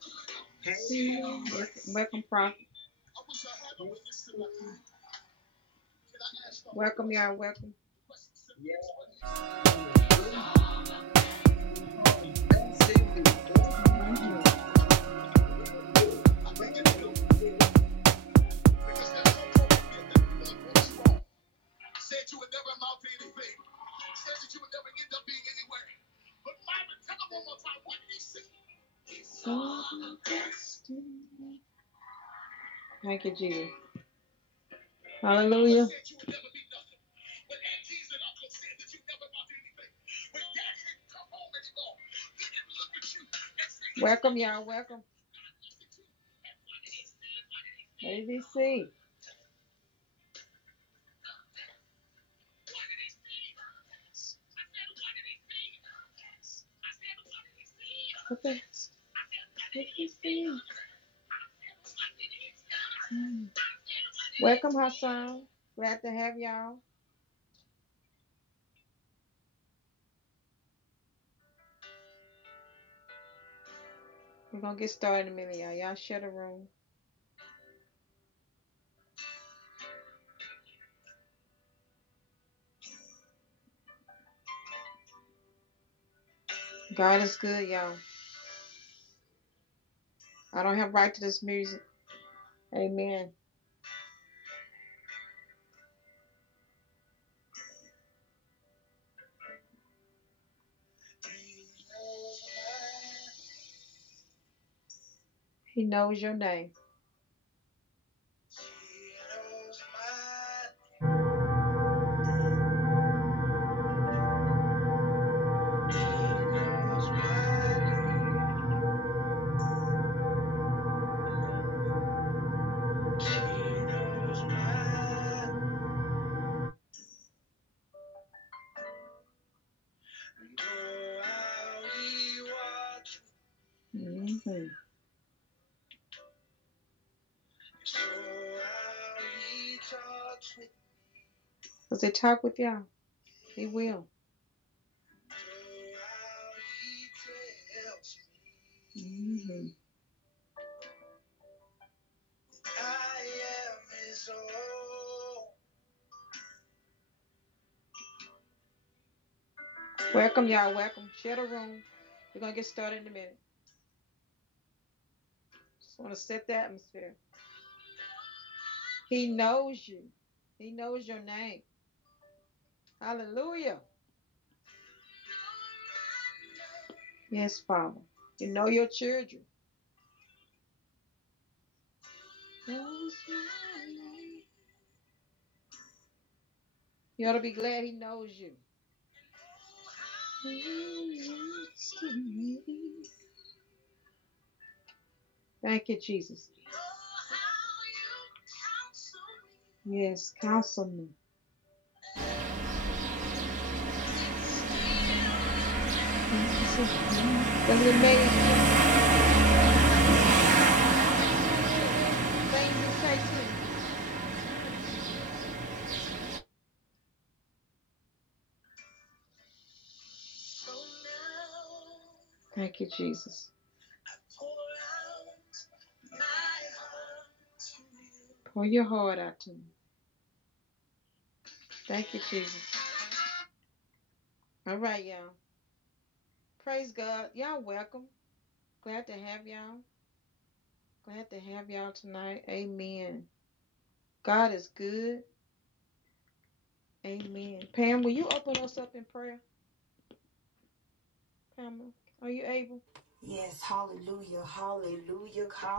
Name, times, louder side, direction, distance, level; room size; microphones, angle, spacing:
voice 1, 0.0-2.9 3.3-4.3 4.6-4.8 5.0-5.3 6.2-7.7 8.1-8.3 9.0-9.4 9.9-11.6 11.8-11.9 13.7-15.8 16.6-17.1 18.3-18.6 19.0-21.2 21.8-26.0 26.4-28.5 29.1-31.6 32.0-33.9 34.7-36.8 37.2-45.0 45.3-45.5 46.4-48.9 49.2-49.3 50.3-50.4 51.2-51.8 52.7-53.7 54.1-54.3 54.7-57.4 57.8-58.9 59.1-61.0 61.3-65.5 65.8-66.8 71.8-76.7 77.4-77.7 79.2-80.6 81.1-81.2 82.8-83.2 83.9-85.2 86.5-89.1 90.2-93.3 93.8-95.4 97.5-97.9 99.2-99.6 101.0-104.1 104.9-105.1 105.7-106.9 108.5-111.1 112.2-112.5 113.9-114.6 115.9-118.5 119.6-119.8 121.2-121.9 123.0-125.6 126.9-127.2 127.9-129.2 130.1-133.2 133.9-134.8 136.1-136.3 137.6-140.7 141.6-142.9 143.3-144.0 145.3-148.2 148.9-149.7 150.6-151.2 151.4-151.6 152.6-155.5 156.1-156.6 157.9-158.4 159.6-163.3 165.5-165.6 166.0-170.1 170.6-171.6 172.2-172.3 173.0-173.8 174.7-179.4 182.0-184.4 185.7-185.9 187.2-188.6 189.3-193.5 194.6-194.7 195.6-199.4 199.8-201.1 202.0-202.6 204.0-208.8 209.9-213.6 214.4-214.8 218.8-219.0 219.7-222.1 222.5-223.5 224.1-225.6 226.1-227.3 227.6-228.1 228.5-229.7 231.4-233.5 234.7-235.3 236.7-238.1 238.9-239.8 241.1-243.3 244.2-245.2 247.0-249.4 251.6-251.9 252.2-252.8, left 3 dB, 25° left, 0.4 m, -36 dB
voice 2, 0.6-1.6 3.8-4.0 4.3-4.8 8.6-9.1 9.6-10.6 11.7-14.4 15.5-16.3 16.6-17.8, left 4 dB, 85° left, 0.6 m, -36 dB
sound 1, 9.2-10.3 10.5-19.9 20.1-20.5 20.7-21.2, right 9 dB, 90° right, 0.3 m, -22 dB
sound 2, 111.0-126.7, equal, 10° right, 1.2 m, -29 dB
sound 3, 202.2-216.4, right 2 dB, 35° right, 0.7 m, -27 dB
voice 3, 253.2-255.7, right 4 dB, 55° right, 1.7 m, -37 dB
2.6 x 2.4 x 2.8 m
head